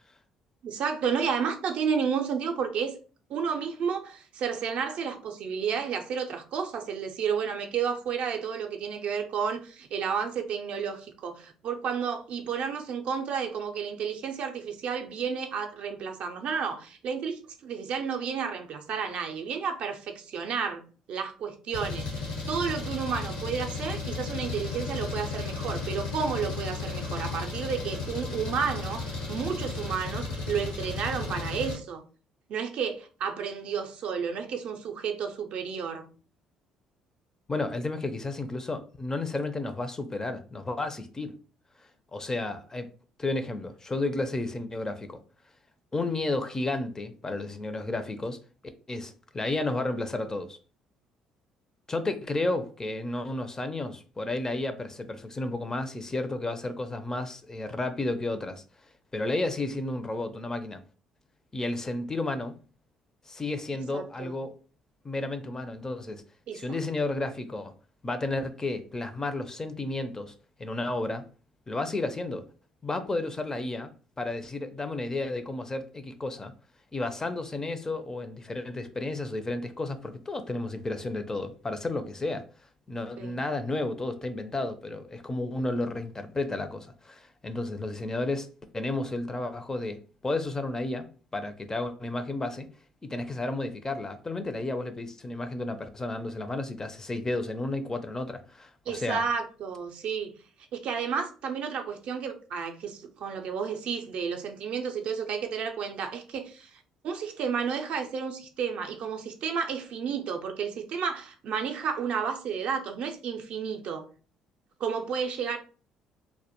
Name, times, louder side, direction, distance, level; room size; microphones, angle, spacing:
voice 1, 0.6-3.0 3.3-32.0 32.5-36.1 63.9-64.4 66.5-66.8 83.2-83.4 98.9-100.3 100.7-114.1 114.8-115.6, right 6 dB, 60° right, 0.4 m, -32 dB
Engine, 21.7-31.8, left 4 dB, 85° left, 0.9 m, -34 dB
voice 2, 37.5-41.3 42.1-42.9 43.2-45.2 45.9-48.4 48.9-50.6 51.9-58.6 59.1-60.8 61.5-62.6 63.3-64.6 65.0-66.2 66.5-67.7 68.0-70.3 70.6-71.2 71.7-72.4 72.8-73.9 74.2-76.5 76.9-82.4 82.9-88.5 88.7-91.1 91.3-92.7 93.0-99.2, left 2 dB, 25° left, 0.4 m, -32 dB
2.1 x 2.1 x 2.8 m
hypercardioid pair, 50°, 2 cm